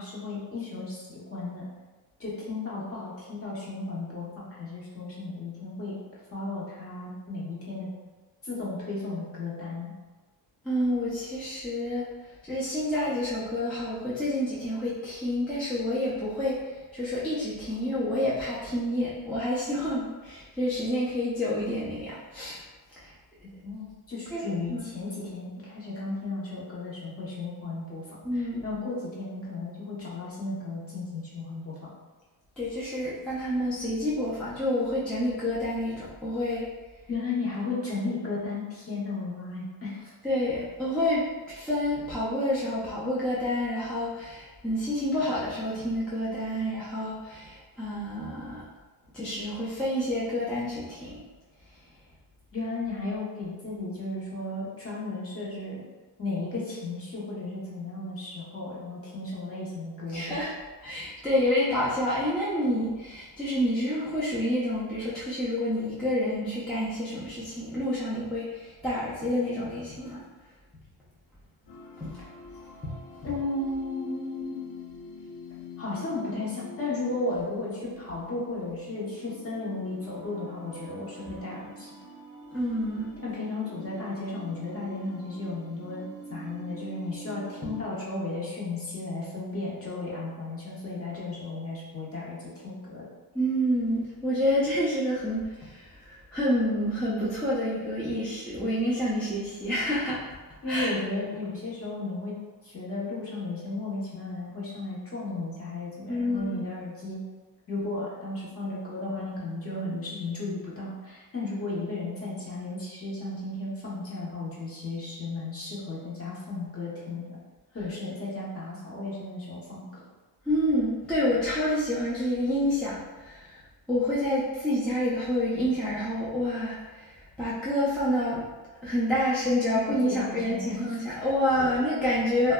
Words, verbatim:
是会一直有习惯，那就听到报听到循环播放，还是说是每一天会 follow 它每一天的自动推送的歌单呢？嗯，我其实就是新加的这首歌的话，我会最近几天会听，但是我也不会就是说一直听，因为我也怕听厌，我还希望就是时间可以久一点那样。就是属于前几天一开始刚听到这首歌的时候会循环播放，嗯，然后过几天可能就会找到新的歌进行循环播放。对，就是让他们随机播放，就我会整理歌单那种，我会原来你还会整理歌单，天呐，我的妈呀！对，我会分跑步的时候跑步歌单，然后嗯心情不好的时候听的歌单，然后呃就是会分一些歌单去听。原来你还有给自己就是说专门设置哪一个情绪或者是怎么样的时候，然后听什么类型的歌，对吧？对，有点搞笑。哎，那你就是你是会属于那种，比如说出去，如果你一个人去干一些什么事情，路上你会戴耳机的那种类型吗？嗯，好像不太像。但如果我如果去跑步或者是去森林里走路的话，我觉得我是会戴耳机的。嗯，但平常走在大街上，我觉得大街上其实有很多杂音的，就是你需要听到周围的讯息来分辨周围安不安全，所以在这个时候应该是不会戴耳机听歌的。嗯，我觉得这是个很很很不错的一个意识，我应该向你学习。因为我觉得有些时候你会觉得路上有些莫名其妙的人会上来撞你一下还是怎么样，然后你的耳机如果当时放着歌的话，你可能就有很多事情注意不到。但如果一个人在家，尤其是像今天放假的话，我觉得其实是蛮适合在家放歌听的，或者是你在家打扫卫生的时候放歌。嗯，对，我超级喜欢这个音响，我会在自己家里头有一个音响，然后哇，把歌放到很大声，只要不影响别人的情况下，哇，那感觉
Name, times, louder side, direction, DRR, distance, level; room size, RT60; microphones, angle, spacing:
voice 1, 0.0-1.7 2.2-6.0 6.3-7.9 8.4-9.9 23.6-31.7 37.1-40.1 52.5-55.8 56.2-60.4 73.2-74.6 75.8-81.9 83.2-93.0 100.6-107.2 107.7-117.2 117.7-119.9 129.8-131.0 131.6-131.7, left 2 dB, 30° left, -6 dB, 0.8 m, -34 dB
voice 2, 10.6-12.1 12.5-16.6 16.9-22.6 23.0-23.1 24.3-24.9 28.2-28.6 32.6-36.6 40.2-48.6 49.1-51.2 60.1-60.5 60.8-70.2 72.0-72.1 72.8-72.9 82.5-83.1 93.3-100.2 100.7-100.9 106.1-106.6 120.5-123.6 123.9-127.1 127.4-128.4 128.8-132.5, left 1 dB, ahead, -10 dB, 0.4 m, -28 dB
sound 1, 71.7-87.8, left 1 dB, 85° left, 0.7 m, -46 dB
2.6 x 2.2 x 2.2 m, 1.3 s
cardioid pair, 115°, 46 cm